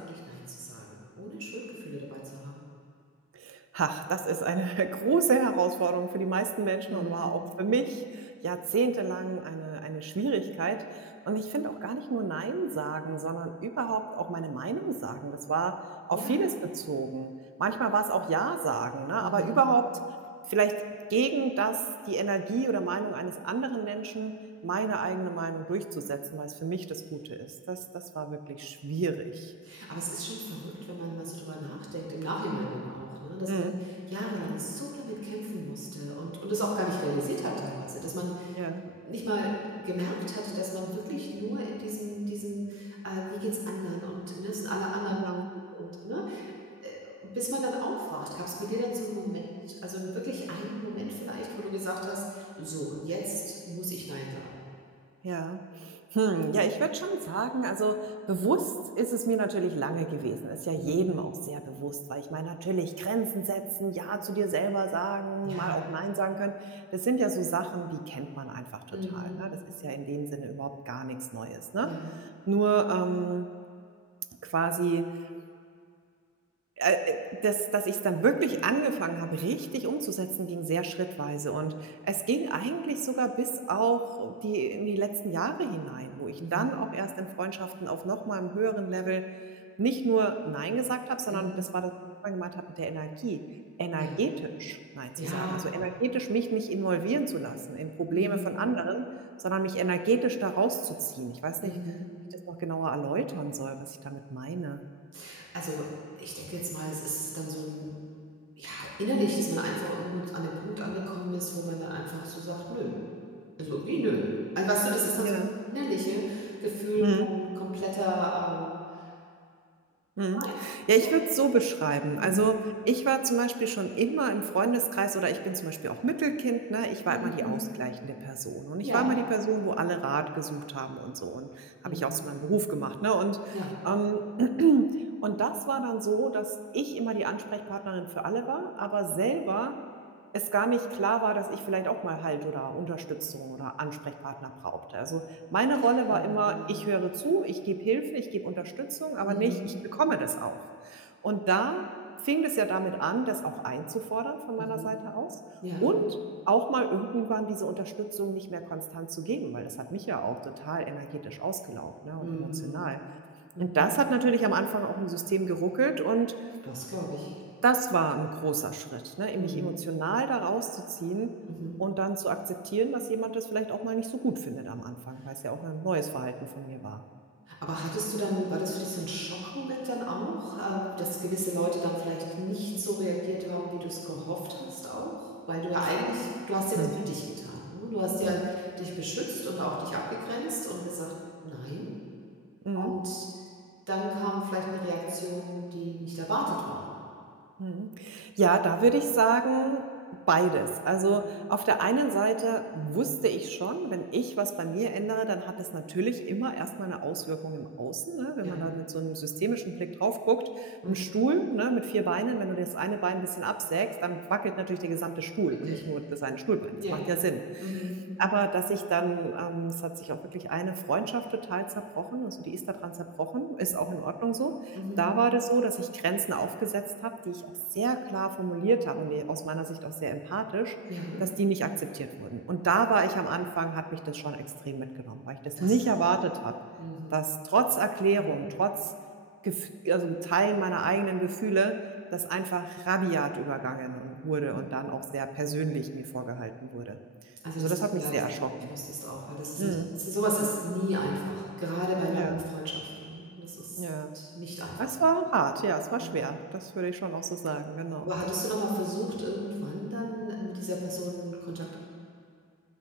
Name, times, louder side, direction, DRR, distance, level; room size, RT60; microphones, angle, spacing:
voice 1, 0.0-2.6 6.9-7.4 16.1-16.3 19.2-19.6 29.6-33.8 34.1-38.6 39.0-39.5 39.8-45.2 45.7-46.5 46.8-49.4 49.8-54.5 60.7-61.0 65.4-65.8 68.9-69.4 71.8-72.1 86.4-86.8 91.3-91.6 93.9-94.2 95.2-95.6 98.1-98.4 101.6-102.0 105.1-105.8 106.2-107.8 108.6-112.9 113.6-114.3 114.5-115.3 115.7-118.8 120.3-120.5 121.0-121.1 122.2-122.4 127.1-127.6 128.8-129.1 131.8-132.2 133.5-133.7 146.1-146.8 149.2-149.6 154.6-154.9 155.6-155.9 162.2-162.8 163.5-163.9 166.7-167.3 169.4-169.8 171.5-171.7 177.5-191.1 191.4-191.9 192.7-193.2 193.9-196.9 201.0-201.1 208.4-208.6 210.8-211.0 215.7-215.8 216.8-217.0 217.6-217.9 223.6-223.7 224.7-225.0 230.9-231.2 235.6-235.7 236.8-237.2 238.2-238.3 247.4-248.2 248.7-249.7 250.0-253.7 254.1-254.8 256.0-256.2 258.0-261.8, right 1 dB, 65° right, -3 dB, 1.7 m, -33 dB
voice 2, 3.3-15.8 16.1-19.9 20.5-20.8 21.1-21.8 22.1-29.5 33.5-33.7 38.6-38.8 45.1-45.5 49.2-49.4 55.2-68.8 69.1-71.9 72.5-73.5 74.4-75.1 76.8-89.2 89.8-91.9 92.2-93.4 93.8-99.1 99.4-101.7 102.5-104.8 115.2-115.5 117.0-117.3 120.2-122.6 122.9-133.5 133.8-134.9 135.2-139.8 140.3-145.2 145.5-149.6 149.8-150.6 150.9-151.9 152.2-155.3 155.8-156.1 156.5-163.0 163.6-166.3 167.6-171.3 171.8-177.0 186.8-186.9 188.2-188.5 192.6-192.9 197.6-199.9 200.3-217.6 218.2-230.8 231.2-236.5 237.1-238.8 239.4-241.8 242.1-247.0 247.6-248.7 249.6-249.9 252.1-252.4 253.8-254.1 254.8-258.1, right 5 dB, 90° right, 10 dB, 0.5 m, -29 dB
13.0 x 6.3 x 3.8 m, 2.2 s
head